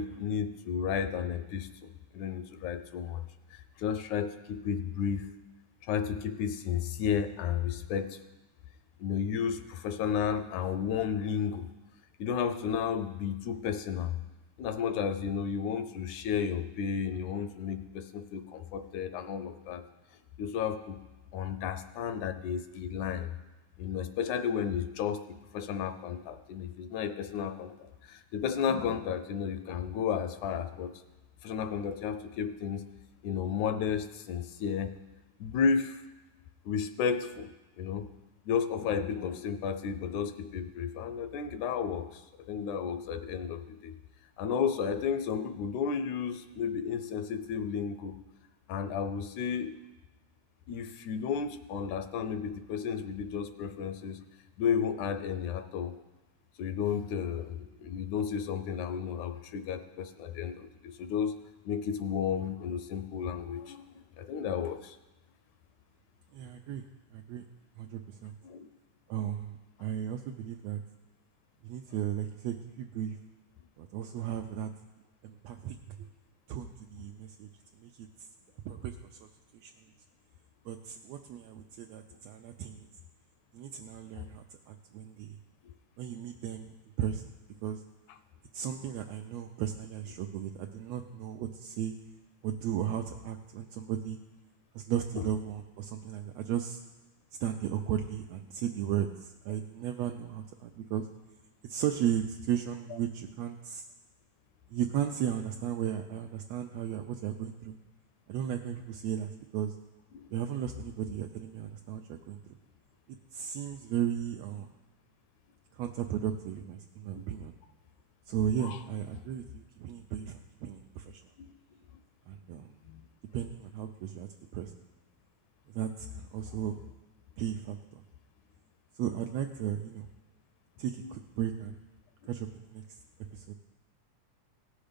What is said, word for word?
need to write an epistle. You don't need to write too much. Just try to keep it brief. Try to keep it sincere and respectful. You know, use professional and warm lingo. You don't have to now be too personal. In as much as you know you want to share your pain, you want to make the person feel comforted and all of that, you also have to understand that there's a line. You know, especially when it's just a professional contact. You know, if it's not a personal contact, the personal contact, you know, you can go as far as, but professional contact, you have to keep things, you know, modest, sincere, brief, respectful, you know, just offer a bit of sympathy, but just keep it brief. And I think that works. I think that works at the end of the day. And also, I think some people don't use maybe insensitive lingo. And I would say if you don't understand maybe the person's religious preferences, don't even add any at all. So you don't uh, you don't say something that we know that will trigger the person at the end of the day. So just make it warm, you know, simple language. I think that works. Yeah, I agree. I agree, hundred percent. Um, I also believe that you need to, like you said, keep it brief, but also have that empathic tone to the message to make it appropriate for such situations. But what me I would say that it's another thing is you need to now learn how to act when they when you meet them in person because it's something that I know personally I struggle with. I do not know what to say or do or how to act when somebody has lost a loved one or something like that. I just stand there awkwardly and say the words. I never know how to act because it's such a situation which you can't you can't say I understand where I understand how you are what you are going through. I don't like when people say that because you haven't lost anybody yet telling me I understand what you are going through. It seems very um, counterproductive in my, in my opinion. So yeah, I agree with you keeping it brief and keeping it professional. And um, depending on how close you are to the person, that can also play a factor. So I'd like to, you know, take a quick break and catch up in the next episode.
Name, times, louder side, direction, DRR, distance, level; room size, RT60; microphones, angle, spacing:
voice 1, 0.0-3.2 3.5-5.3 5.9-8.2 9.0-11.7 12.2-14.2 14.6-19.8 20.4-21.0 21.3-23.3 23.8-30.9 31.4-32.8 33.2-34.9 35.4-36.0 36.7-37.5 37.8-38.1 38.5-44.0 44.4-48.2 48.7-49.8 50.7-54.2 54.6-56.0 56.6-61.4 61.7-65.0 68.4-68.7 84.2-84.3 95.2-95.3 110.1-110.3 117.1-117.3 118.6-118.8 121.4-121.5 122.9-123.0 131.0-131.1, left 7 dB, 80° left, 10 dB, 1.9 m, -33 dB
voice 2, 66.3-66.8 67.1-67.4 67.8-68.3 69.1-70.8 71.6-73.2 73.8-74.7 75.2-75.8 76.5-77.5 77.8-78.1 78.6-78.9 79.5-79.7 80.6-82.9 83.5-85.4 86.0-87.3 87.6-87.8 88.5-91.9 92.4-94.2 94.7-96.8 97.4-101.1 101.6-103.8 104.7-107.7 108.3-109.7 110.3-112.4 113.3-114.7 115.7-117.5 118.3-121.2 122.3-122.7 123.3-124.7 125.7-126.8 127.4-128.0 129.0-130.1 130.8-131.7 132.3-132.8 133.3-133.5, right 9 dB, 85° right, 4 dB, 1.5 m, -35 dB
17.5 x 6.3 x 5.1 m, 1.1 s
omnidirectional pair, 3.5 m